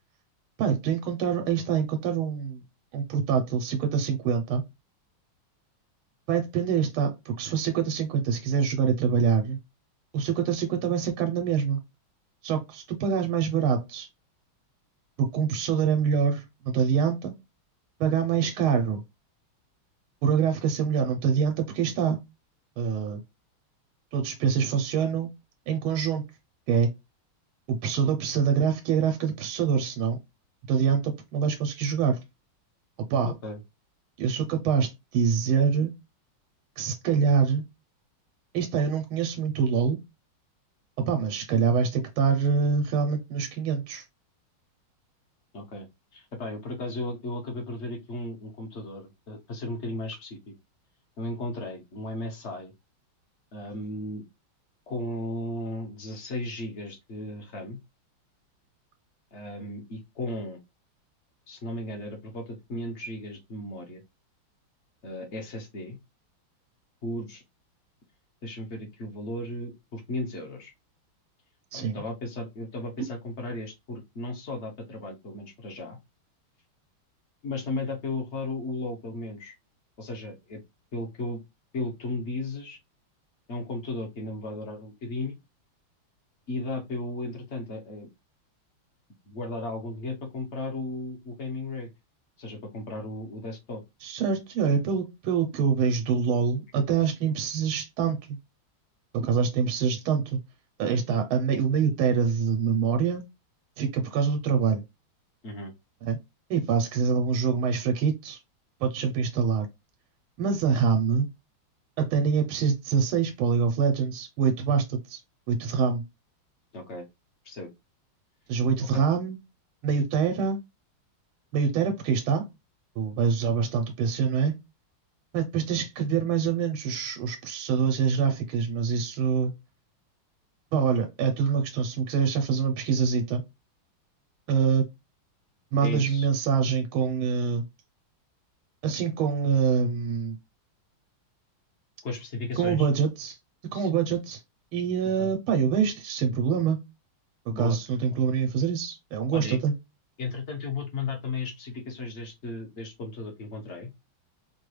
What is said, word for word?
Pá, estou a encontrar, aí está, a encontrar um, um portátil cinquenta cinquenta. Vai depender, aí está. Porque se for cinquenta cinquenta, se quiseres jogar e trabalhar, o cinquenta cinquenta vai ser caro na mesma. Só que se tu pagares mais barato, porque um processador é melhor, não te adianta. Pagar mais caro por a gráfica ser melhor, não te adianta porque aí está. Uh, todos os P Cs funcionam em conjunto. Que é, o processador precisa da gráfica e a gráfica do processador, senão não te adianta porque não vais conseguir jogar. Opa, Ok. eu sou capaz de dizer que se calhar, aí está, eu não conheço muito o LoL, opa, mas se calhar vais ter que estar eh, realmente nos quinhentos. Ok. Epá, eu por acaso eu, eu acabei por ver aqui um, um computador, eh, para ser um bocadinho mais específico. Eu encontrei um M S I, ahm, com dezasseis gigas de RAM, ahm, e com, se não me engano, era por volta de quinhentos gigas de memória, eh, S S D, por, deixa-me ver aqui o valor, por quinhentos euros. Pá, Eu Sim. estava a pensar, eu estava a pensar em comprar este porque não só dá para trabalho, pelo menos para já, mas também dá para eu rodar o, o LoL, pelo menos. Ou seja, é, pelo que eu, pelo que tu me dizes, é um computador que ainda me vai durar um bocadinho e dá para eu, entretanto, a- a guardar algum dinheiro para comprar o, o gaming rig. Ou seja, para comprar o, o desktop. Certo, e olha, pelo, pelo que eu vejo do LoL, até acho que nem precisas de tanto. Por acaso acho que nem precisas de tanto. Aí está, a mei- o meio tera de memória fica por causa do trabalho, Uhum. né? E pá, se quiseres algum jogo mais fraquito, podes sempre instalar. Mas a RAM até nem é preciso de dezasseis para o League of Legends. O oito basta-te. oito de RAM. Ok, percebo. Ou seja, oito de Ok. RAM, meio tera, meio tera, porque aí está. Tu vais usar bastante o P C, não é? Mas depois tens que ver mais ou menos os, os processadores e as gráficas, mas isso, pá, olha, é tudo uma questão. Se me quiseres já fazer uma pesquisazita, uh, É mandas-me isso. mensagem com, uh, assim, com, um, Com as com o especificações. budget, com o budget, e, Ok, uh, pá, eu vejo-te, sem problema. Por boa. acaso, não tenho problema nenhum em fazer isso. É um Olha, gosto e- até. entretanto eu vou-te mandar também as especificações deste, deste computador que encontrei.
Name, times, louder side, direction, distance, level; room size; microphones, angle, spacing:
voice 1, 0.6-2.6 2.9-4.6 6.3-9.6 10.1-11.8 12.4-14.1 15.2-17.3 18.0-19.0 20.2-22.2 22.8-23.2 24.1-25.3 25.7-26.2 26.7-26.9 27.7-30.2 30.7-32.2 33.1-33.3 34.2-35.9 36.8-37.6 38.5-40.0 41.1-44.0 71.7-72.0 94.0-98.2 99.1-100.4 100.8-103.2 103.8-104.8 106.0-106.2 106.5-108.4 108.8-109.7 110.4-111.3 112.0-115.2 115.5-116.0 118.5-119.4 119.8-120.6 121.5-122.4 123.0-124.5 125.3-129.5 130.7-133.4 134.5-134.9 135.7-137.6 138.8-140.4 142.6-143.4 143.7-144.4 144.7-146.8 147.6-149.7, right 6 dB, 80° right, 1.6 m, -25 dB
voice 2, 33.2-33.6 45.5-50.5 51.2-52.7 53.5-54.2 54.9-57.8 59.3-60.6 61.5-64.0 65.0-66.0 67.0-67.4 68.4-70.7 71.7-76.0 77.4-79.5 80.0-80.6 80.9-81.4 81.7-82.8 83.5-85.4 86.5-88.1 89.3-91.9 92.4-93.8 105.4-105.7 116.7-117.0 117.4-117.7 118.9-119.0 135.8-136.3 142.0-142.9 143.7-143.9 145.2-145.3 147.5-147.8 149.3-149.6 150.2-153.9, left 2 dB, 50° left, 0.9 m, -35 dB
5.1 x 2.3 x 3.2 m
omnidirectional pair, 2.3 m